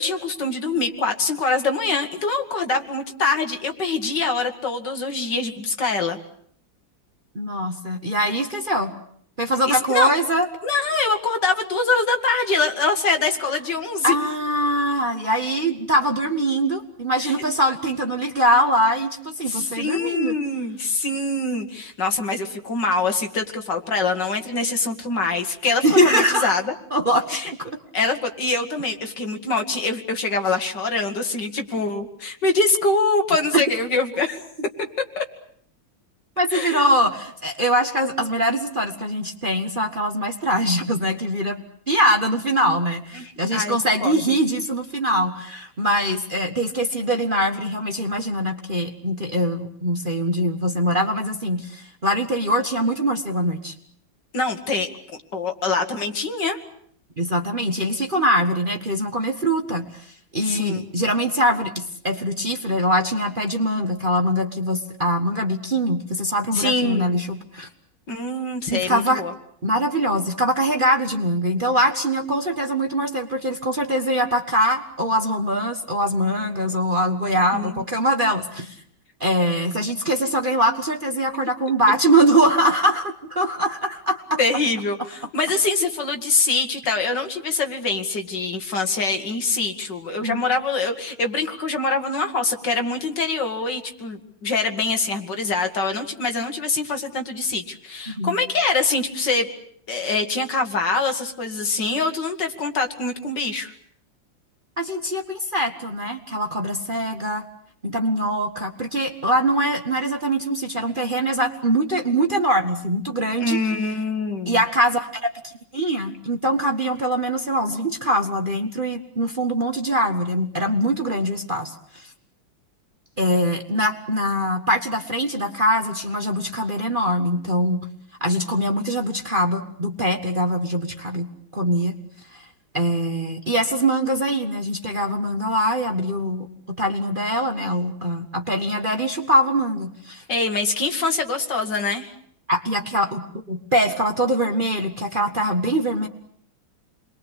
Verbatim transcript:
tinha o costume de dormir quatro, cinco horas da manhã, então eu acordava muito tarde. Eu perdia a hora todos os dias de buscar ela. Nossa. E aí esqueceu. Foi fazer outra Isso, não, coisa. não, eu acordava duas horas da tarde. Ela, ela saía da escola de onze. Ah, e aí tava dormindo. Imagina o pessoal tentando ligar lá e, tipo assim, você dormindo. Sim, sim. Nossa, mas eu fico mal, assim, tanto que eu falo pra ela, não entre nesse assunto mais, porque ela ficou traumatizada. Lógico. Ela ficou- E eu também, eu fiquei muito mal. Ti- Eu, eu chegava lá chorando, assim, tipo, me desculpa, não sei o que. Eu, eu, Mas você virou. Eu acho que as, as melhores histórias que a gente tem são aquelas mais trágicas, né? Que vira piada no final, né? E a gente ah, eu consegue concordo. rir disso no final. Mas é, ter esquecido ali na árvore, realmente, eu imagino, né? Porque inte- eu não sei onde você morava, mas assim, lá no interior tinha muito morcego à noite. Não, tem. o- Lá também tinha. Exatamente. Eles ficam na árvore, né? Porque eles vão comer fruta. E Sim. geralmente se a árvore é frutífera, lá tinha pé de manga, aquela manga que você. A manga biquinho, que você só abre um buraquinho nela e Sim. chupa. Hum, E sei, muito ficava boa. maravilhosa, e ficava carregado de manga. Então lá tinha com certeza muito morcego, porque eles com certeza iam atacar ou as romãs, ou as mangas, ou a goiaba, Hum. qualquer uma delas. É, se a gente esquecesse alguém lá, com certeza ia acordar com um Batman do lado. Terrível. Mas assim, você falou de sítio e tal. Eu não tive essa vivência de infância em sítio. Eu já morava, eu, eu brinco que eu já morava numa roça, porque era muito interior e, tipo, já era bem assim, arborizado e tal. Eu não tive, mas eu não tive essa infância tanto de sítio. Como é que era, assim, tipo, você eh, tinha cavalo, essas coisas assim, ou tu não teve contato com- muito com bicho? A gente ia com inseto, né? Aquela cobra cega, muita minhoca, porque lá não, é, não era exatamente um sítio, era um terreno exa- muito, muito enorme, assim, muito grande. E a Hum. casa era pequenininha, então cabiam pelo menos, sei lá, uns vinte carros lá dentro e no fundo um monte de árvore. Era muito grande o espaço. Na, na parte da frente da casa tinha uma jabuticabeira enorme, então a gente comia muita jabuticaba do pé, pegava a jabuticaba e comia. É, e essas mangas aí, né? A gente pegava a manga lá e abria o, o talinho dela, né? o- a, a pelinha dela e chupava a manga. Ei, mas que infância gostosa, né? A- E aquela, o, o pé ficava todo vermelho, que é aquela terra bem vermelha.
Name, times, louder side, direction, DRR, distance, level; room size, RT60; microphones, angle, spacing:
voice 1, 0.0-6.2 9.7-10.1 10.6-14.1 17.2-17.3 19.4-26.6 27.3-27.5 27.9-34.4 35.2-35.3 36.5-36.8 43.2-44.2 54.3-56.6 60.4-60.9 66.5-67.1 68.1-69.3 77.5-77.8 84.4-99.5 99.9-103.7 113.4-114.6 140.3-142.1, left 3 dB, 55° left, 6 dB, 2.7 m, -24 dB
voice 2, 7.3-8.9 9.4-10.5 14.0-20.4 25.8-26.5 26.9-27.7 33.5-33.6 36.4-41.6 41.9-53.7 57.2-60.1 60.3-67.7 68.7-69.2 69.6-78.7 79.2-84.4 90.2-90.4 98.1-98.3 104.8-107.4 107.8-113.6 114.5-122.1 123.2-127.9 128.2-132.0 132.3-132.4 132.7-140.2 142.5-146.1, equal, 25° right, 5 dB, 1.5 m, -22 dB
29.0 x 22.5 x 8.3 m, 0.62 s
omnidirectional pair, 2.3 m